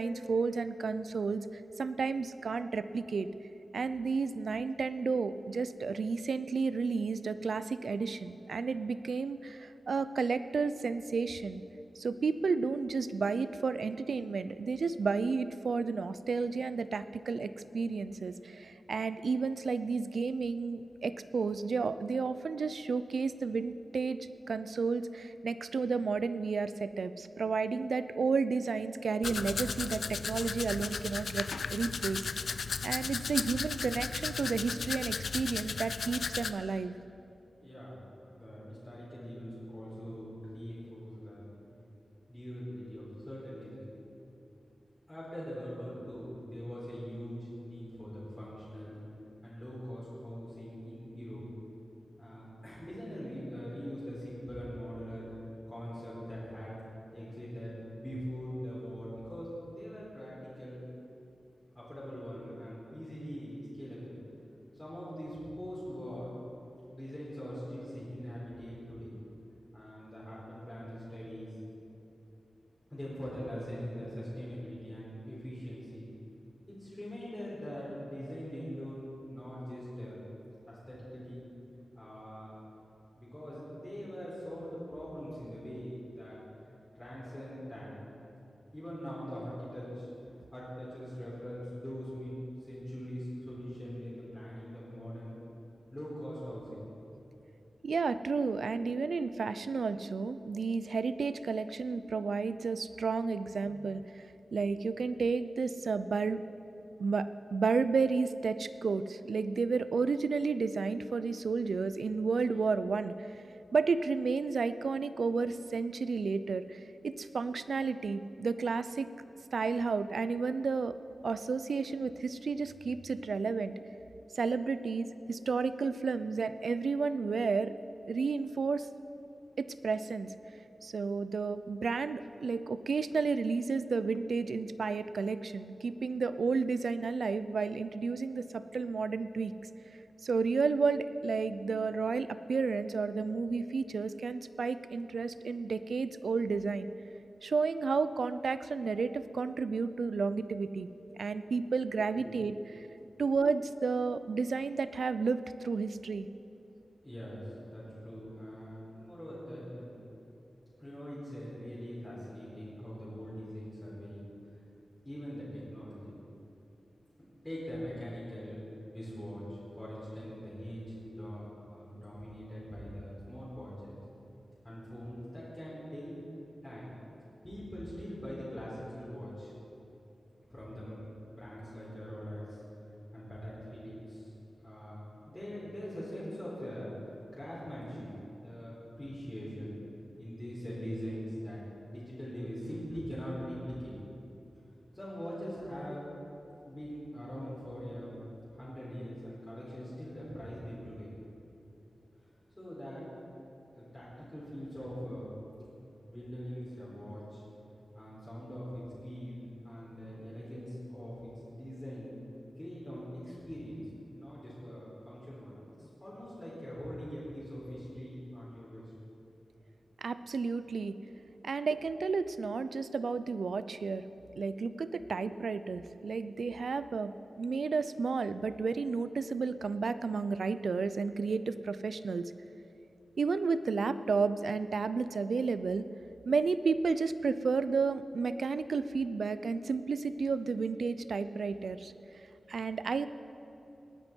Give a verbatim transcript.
folds and consoles sometimes can't replicate. And these Nintendo just recently released a classic edition and it became a collector's sensation. So people don't just buy it for entertainment, they just buy it for the nostalgia and the tactical experiences. And events like these gaming expos, they, o- they often just showcase the vintage consoles next to the modern V R setups, providing that old designs carry a legacy that technology alone cannot rep- replace. And it's the human connection to the history and experience that keeps them alive. Yeah, the historical events also reinforce the durability of certain design. After the World War two, there was a huge need for the functional and low cost housing in Europe. Uh, designer re- uh, reused the simple and modular concept that had existed before the war because they were practical, affordable one and easily scalable. Some of these post-war designs are still inhabited today, and the urban plans studies them for the lesson in the sustainability and efficiency. It's reminder that design alone not just uh, aesthetically, uh, because they were solved problems in the way that transcend time. Even now, the architects architectures reference those mid-century solutions in the planning the modern low-cost housing. Yeah, true. And even in fashion also, these heritage collection provides a strong example. Like you can take this uh, Bur- Bu- Burberry stitch coats. Like they were originally designed for the soldiers in World War One, but it remains iconic over a century later. Its functionality, the classic style out, and even the association with history just keeps it relevant. Celebrities, historical films, and everyone wear reinforce its presence. So the brand like occasionally releases the vintage inspired collection, keeping the old design alive while introducing the subtle modern tweaks. So real world like the royal appearance or the movie features can spike interest in decades old design, showing how context and narrative contribute to longevity and people gravitate towards the design that have lived through history. Yes, that's true. And moreover, that uh, you know it's uh, really fascinating how the old designs survive even the technology. Take the mechanical wristwatch, for instance, the age do- uh, dominated by the smartwatches and phones that can tell time. People still buy the classical watch from the m- brands like uh, Rolex and Patek Philippe. Uh, there, there's a sense of the craftsmanship, the appreciation in these uh, designs that digital device simply cannot replicate. Some watches have been around for a hundred years, and collections still uh, price them today. So that uh, tactical feels of uh, windowing is a watch, and sound of its beep, and the elegance of its design create an experience, not just a function one. It's almost like uh, holding a piece of history on your wrist. Absolutely. And I can tell it's not just about the watch here. Like, look at the typewriters. Like, they have uh, made a small but very noticeable comeback among writers and creative professionals. Even with laptops and tablets available, many people just prefer the mechanical feedback and simplicity of the vintage typewriters. And I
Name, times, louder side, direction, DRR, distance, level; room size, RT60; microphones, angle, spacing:
voice 1, 0.0-1.4 1.8-3.3 3.7-11.6 12.0-32.2 32.8-37.0 97.8-104.2 104.5-106.4 107.0-113.4 113.7-119.1 119.5-121.0 121.2-123.8 124.3-127.7 128.1-128.9 129.6-130.3 130.8-139.5 140.2-146.9 147.4-150.9 151.2-152.9 153.2-156.3 220.0-220.9 221.4-224.1 224.4-232.3 233.2-235.9 236.3-241.9 242.5-243.1, right 4 dB, 80° right, 13 dB, 0.5 m, -32 dB
Domestic sounds home sounds, 29.2-36.5, left 5 dB, 85° left, 0.4 m, -35 dB
voice 2, 37.6-38.0 38.3-41.5 42.3-44.0 45.1-49.0 49.4-51.4 52.2-55.3 55.7-56.8 57.1-60.8 61.7-64.1 64.7-66.3 66.9-69.1 69.7-71.5 72.9-76.1 76.7-80.2 80.7-81.4 81.9-82.6 83.2-86.4 86.9-88.0 88.7-90.1 90.5-95.4 95.9-96.9 98.6-98.7 152.1-152.3 157.0-160.0 160.8-164.2 165.0-166.2 167.4-168.6 168.9-174.0 174.6-176.2 176.6-176.9 177.4-179.5 180.5-181.0 181.3-182.6 183.1-184.3 184.6-186.9 187.3-188.1 188.4-189.8 190.2-193.9 194.9-196.0 196.7-198.2 198.5-201.2 202.6-203.1 203.7-205.3 206.1-207.4 207.9-212.1 212.6-213.8 214.1-218.8, equal, 15° left, -9 dB, 4.1 m, -42 dB
19.0 x 11.0 x 4.5 m, 2.8 s
wide cardioid pair, 130°, 0 cm